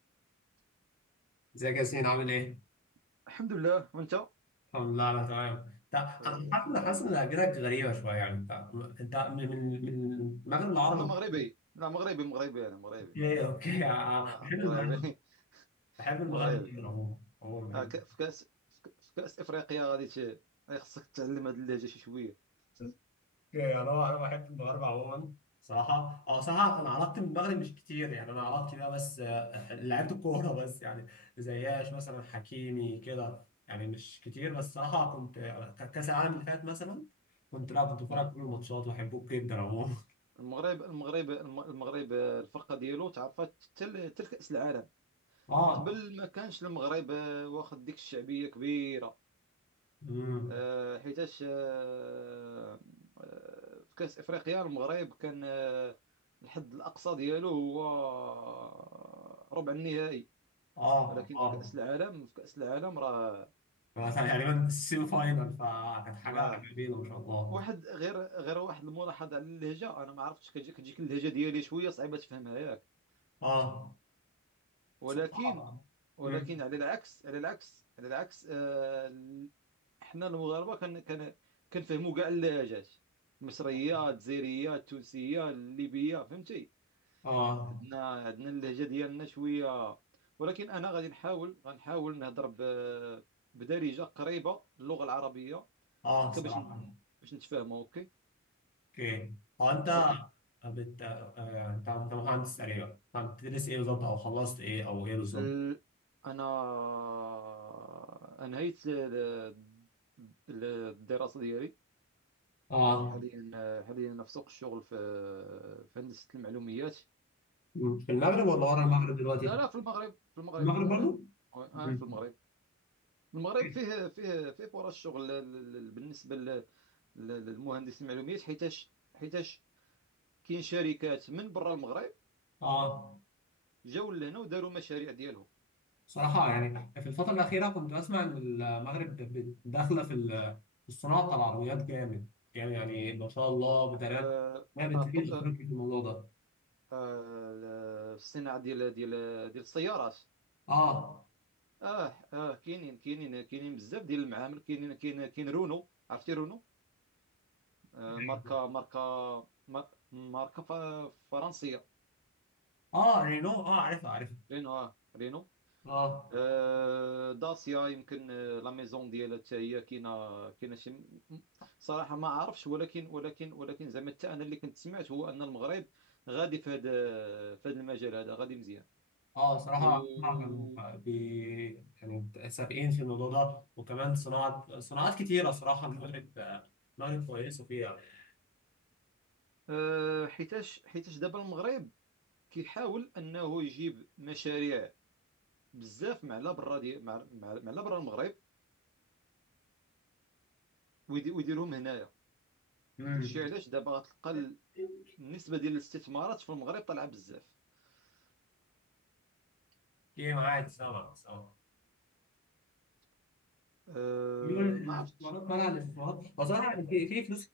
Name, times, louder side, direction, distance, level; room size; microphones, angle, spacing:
voice 1, 1.5-2.6 4.7-11.1 13.1-15.1 16.0-17.2 17.4-17.9 22.8-22.9 23.5-25.3 25.7-33.4 33.7-37.1 37.5-40.0 45.5-45.9 50.0-50.6 60.8-61.7 64.0-67.6 73.4-73.9 75.3-75.7 76.2-76.5 87.2-87.9 96.0-96.8 99.0-100.2 100.6-105.5 112.7-113.2 117.7-119.6 120.6-121.2 121.8-122.2 123.6-123.7 132.6-133.2 136.1-140.6 141.0-142.3 142.5-144.3 144.8-146.2 150.7-151.2 158.1-158.4 162.9-164.4 165.8-166.3 179.3-186.6 187.0-188.2 203.0-203.5 204.8-205.0 210.2-211.5 214.4-217.4, left 2 dB, 40° left, 0.8 m, -33 dB
voice 2, 3.3-4.3 6.2-6.5 6.8-7.1 10.9-11.5 11.7-13.1 14.2-15.1 15.5-15.6 15.9-16.7 17.7-18.4 19.0-20.4 20.7-22.3 38.1-38.2 40.4-43.5 43.8-44.9 45.8-49.1 50.5-55.9 56.4-60.2 61.1-63.4 66.2-66.6 67.5-72.8 75.0-75.6 76.2-79.5 80.0-81.3 81.7-83.0 83.4-86.6 87.8-89.9 90.4-93.2 93.5-95.6 96.4-96.9 97.2-98.1 105.3-105.8 106.2-109.8 110.2-111.7 113.1-117.0 119.4-121.1 121.5-122.3 123.3-126.6 127.2-128.8 129.1-129.6 130.4-132.1 133.8-135.4 144.1-144.6 144.9-145.4 146.9-150.2 151.8-155.8 156.1-156.6 157.9-161.8 164.5-165.4 166.3-178.8 179.8-180.8 189.7-191.9 192.5-194.9 195.7-198.3 201.1-202.1 203.2-204.6 205.2-207.4 213.9-215.3, right 5 dB, 80° right, 0.4 m, -37 dB
2.2 x 2.1 x 3.0 m
head